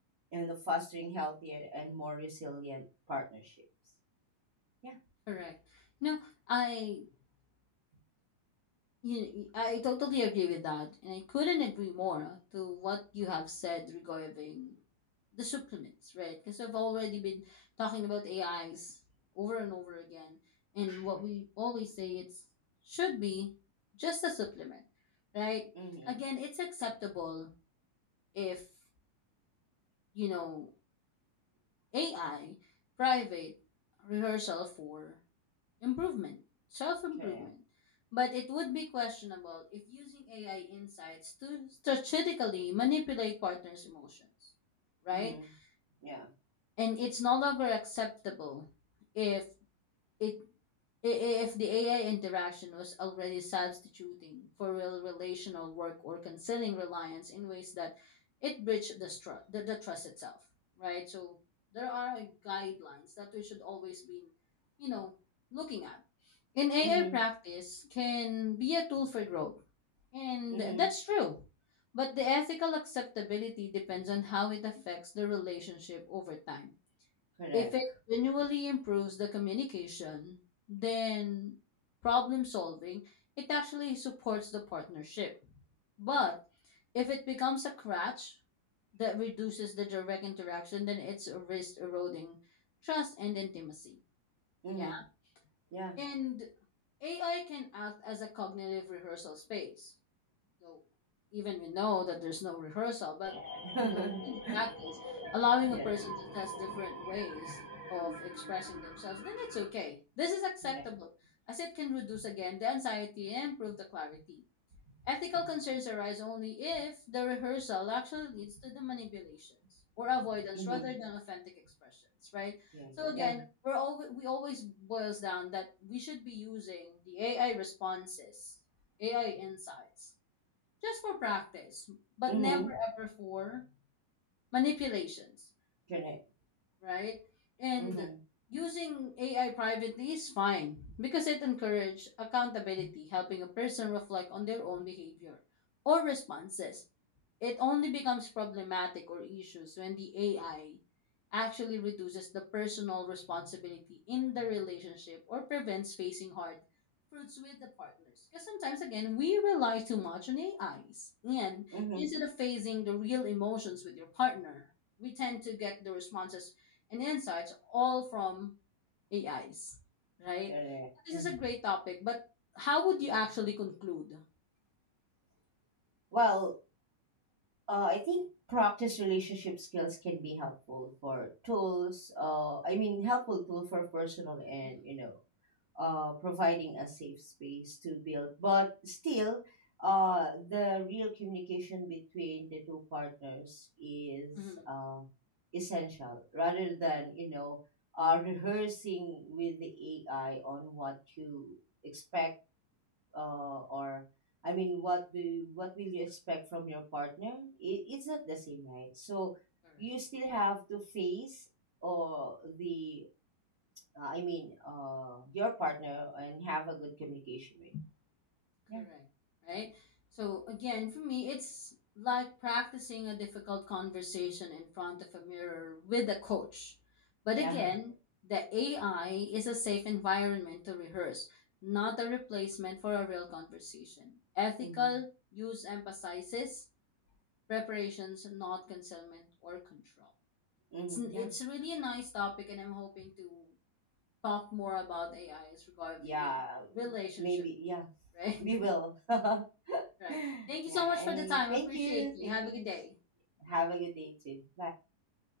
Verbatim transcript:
and fostering healthier and more resilient partnerships. Yeah. Correct. No, I you, I totally agree with that, and I couldn't agree more to what you have said regarding the supplements, right? Because I've already been talking about A Is over and over again, and what we always say it's should be just a supplement, right? Mm-hmm. Again, it's acceptable if you know A I private rehearsal for improvement, self Okay. improvement. But it would be questionable if using A I insights to strategically manipulate partners' emotions, right? Mm-hmm. Yeah. And it's no longer acceptable if it i- if the A I interaction was already substituting for real relational work or concealing reliance in ways that it breached the, stru- the, the trust itself, right? So there are guidelines that we should always be, you know, looking at. In A I Mm-hmm. practice can be a tool for growth, and Mm-hmm. that's true. But the ethical acceptability depends on how it affects the relationship over time. If it Correct. genuinely improves the communication, then problem solving, it actually supports the partnership. But if it becomes a crutch that reduces the direct interaction, then it's a risk eroding trust and intimacy. Yeah. Mm-hmm. Yeah. And A I can act as a cognitive rehearsal space. So even we know that there's no rehearsal, but you know, in practice, allowing a person to test different ways of expressing themselves, then it's okay. This is Yeah. acceptable as it can reduce again the anxiety and improve the clarity. Ethical concerns arise only if the rehearsal actually leads to the manipulations or avoidance rather Mm-hmm. than authentic expressions, right? Yeah. So Yeah. again, we're always we always boils down that we should be using the A I responses, A I insights, just for practice, but never Mm-hmm. ever for manipulations, Correct. right? And Mm-hmm. using A I privately is fine because it encourages accountability, helping a person reflect on their own behavior or responses. It only becomes problematic or issues when the A I actually reduces the personal responsibility in the relationship or prevents facing hard fruits with the partners. Because sometimes, again, we rely too much on A Is. And Mm-hmm. instead of facing the real emotions with your partner, we tend to get the responses and insights all from A Is, right? Correct. This is a Mm-hmm. great topic, but how would you actually conclude? Well, uh, I think practice relationship skills can be helpful for tools. Uh, I mean, helpful tool for personal and you know, uh, providing a safe space to build. But still, uh, the real communication between the two partners is Mm-hmm. uh, essential, rather than you know, uh, rehearsing with the A I on what you expect, uh, or I mean, what do what will you expect from your partner? It, it's not the same, right? So you Correct. still have to face or the uh, I mean, uh, your partner and have a good communication with. Yeah. Correct. Right? So again, for me, it's like practicing a difficult conversation in front of a mirror with a coach. But Yeah. again, the A I is a safe environment to rehearse, not a replacement for a real conversation. Mm-hmm. Ethical use emphasizes preparations, not concealment or control. It's, Mm-hmm. Yeah. it's really a nice topic, and I'm hoping to talk more about A Is regarding Yeah. relationship, Maybe. Yeah. right? We will. Right. Thank you so yeah. much for the Anyway, time. thank Appreciate you. you. Thank Have a good you. day. Have a good day too. Bye.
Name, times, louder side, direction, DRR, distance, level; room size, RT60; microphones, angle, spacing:
voice 1, 0.3-3.5 4.8-5.0 25.7-26.1 37.2-37.5 45.1-45.5 46.0-46.3 66.8-67.2 70.5-70.8 77.4-77.7 94.6-95.0 95.7-96.0 103.6-104.6 105.7-105.9 110.6-110.8 120.5-120.9 122.7-123.4 132.3-132.7 135.9-136.2 137.8-138.2 161.7-162.1 170.5-171.3 176.1-176.5 177.7-185.1 185.7-189.4 189.8-194.4 194.6-195.0 195.5-197.6 197.9-201.5 201.9-202.3 203.1-204.0 204.4-209.3 209.8-211.4 211.8-213.1 213.9-217.7 218.7-218.8 227.3-227.6 234.6-234.9 240.7-241.3 246.0-246.7 247.2-247.9 248.4-252.7 253.4-254.7, equal, 80° right, -6 dB, 0.7 m, -36 dB
voice 2, 5.3-7.1 9.0-14.7 15.3-19.0 19.4-20.4 20.7-22.3 22.8-23.5 24.0-24.8 25.3-25.7 26.0-27.5 28.3-28.6 30.1-30.7 31.9-32.5 33.0-33.5 34.0-35.2 35.8-36.4 36.7-37.6 38.1-44.5 45.0-45.6 46.8-48.6 49.1-49.5 50.2-50.4 51.0-58.1 58.4-60.4 60.8-61.4 61.7-64.3 64.8-65.1 65.5-66.0 66.5-69.6 70.1-71.4 71.9-76.7 77.5-80.4 80.7-81.6 82.0-85.3 86.0-86.4 86.9-88.4 88.9-92.4 92.8-93.9 94.8-95.0 96.0-96.5 97.0-99.9 100.6-100.8 101.3-103.4 103.8-107.6 107.9-111.1 111.5-114.4 115.1-119.5 120.0-121.4 121.8-122.0 122.3-128.5 129.0-130.1 130.8-131.8 132.2-133.7 134.5-135.5 136.8-137.2 137.6-138.1 138.5-145.4 145.9-146.8 147.4-150.8 151.3-156.6 157.1-157.9 158.3-164.7 165.0-166.5 166.9-168.5 169.1-169.7 170.2-170.5 171.1-172.2 172.5-174.2 194.4-194.6 217.7-217.9 218.7-219.0 219.4-219.8 220.2-221.7 222.0-226.7 227.3-227.9 228.2-236.6 237.5-240.1 240.9-243.4 244.2-246.3 246.8-247.2 248.2-248.6 250.0-250.2 250.5-252.9, left 8 dB, 85° left, 2 dB, 1.6 m, -36 dB
sound 1, 103.2-109.7, equal, 10° left, 1.3 m, -45 dB
4.7 x 3.4 x 2.5 m, 0.28 s
omnidirectional pair, 4.0 m